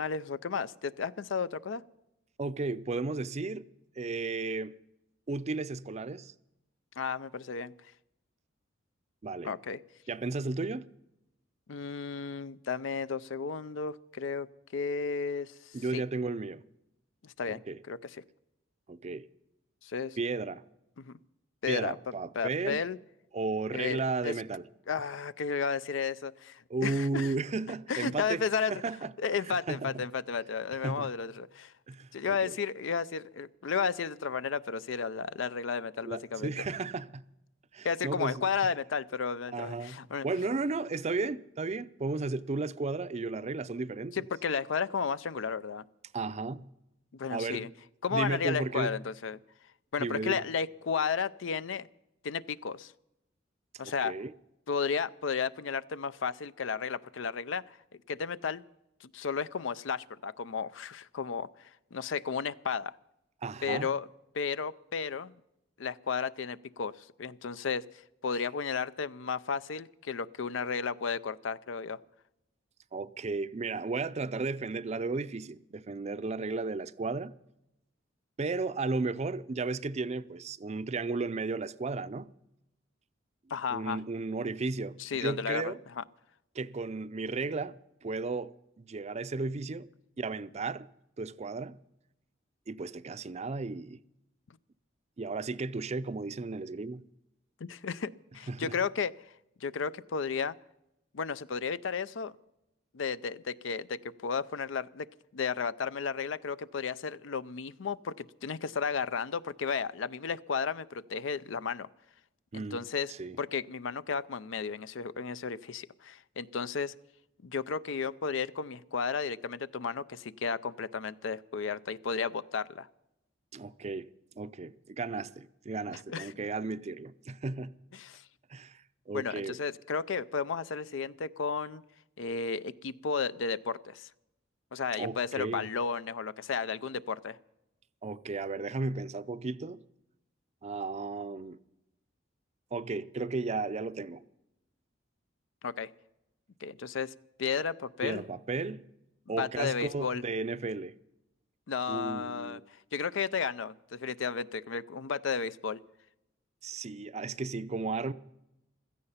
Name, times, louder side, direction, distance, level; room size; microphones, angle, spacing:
voice 1, 0.0-1.8 7.0-7.7 9.4-9.8 11.7-14.5 14.7-15.5 15.9-16.0 17.2-17.6 17.9-18.2 19.8-20.2 21.0-21.1 21.6-22.0 22.3-23.0 23.7-24.3 24.9-27.3 27.9-28.7 29.2-31.7 32.1-36.5 37.8-40.3 44.1-45.8 47.1-47.7 48.0-49.4 49.9-51.9 52.2-52.9 53.8-54.1 54.7-57.6 58.1-58.6 59.0-61.5 61.9-62.9 63.6-64.1 64.3-65.3 65.8-66.9 67.2-67.8 68.2-72.0 83.5-84.0 85.0-86.0 97.6-99.1 99.6-100.6 101.1-102.3 102.9-105.1 105.3-111.9 112.5-113.1 113.4-116.9 117.4-122.9 126.1-126.3 128.0-128.2 129.1-131.8 132.2-134.1 134.7-137.4 145.6-145.9 146.6-147.1 147.4-148.2 149.3-150.2 151.7-152.6 152.9-155.8, left 6 dB, 80° left, 0.5 m, -33 dB
voice 2, 2.4-3.6 4.0-4.7 5.3-6.3 9.2-9.5 10.1-10.9 15.7-16.6 17.7-17.8 18.9-19.3 20.2-20.6 21.7-22.8 23.3-24.6 26.7-28.4 28.7-29.1 29.5-30.1 30.8-31.1 31.9-32.5 36.0-37.2 37.7-38.4 39.5-40.0 40.2-44.2 46.1-46.7 47.3-47.7 48.1-49.0 50.0-50.5 53.8-54.3 63.4-63.9 72.9-77.3 78.4-82.3 83.7-85.8 86.5-89.9 90.2-90.9 91.2-91.8 92.7-94.0 95.2-97.0 98.5-98.8 112.5-112.8 113.1-113.4 123.5-124.1 124.4-127.7 128.5-129.6 134.9-135.7 138.0-139.8 140.6-141.6 142.7-144.2 148.0-148.8 149.3-150.9 151.9-152.6 156.6-158.1, right 3 dB, 35° right, 0.5 m, -34 dB
16.5 x 13.5 x 5.7 m
head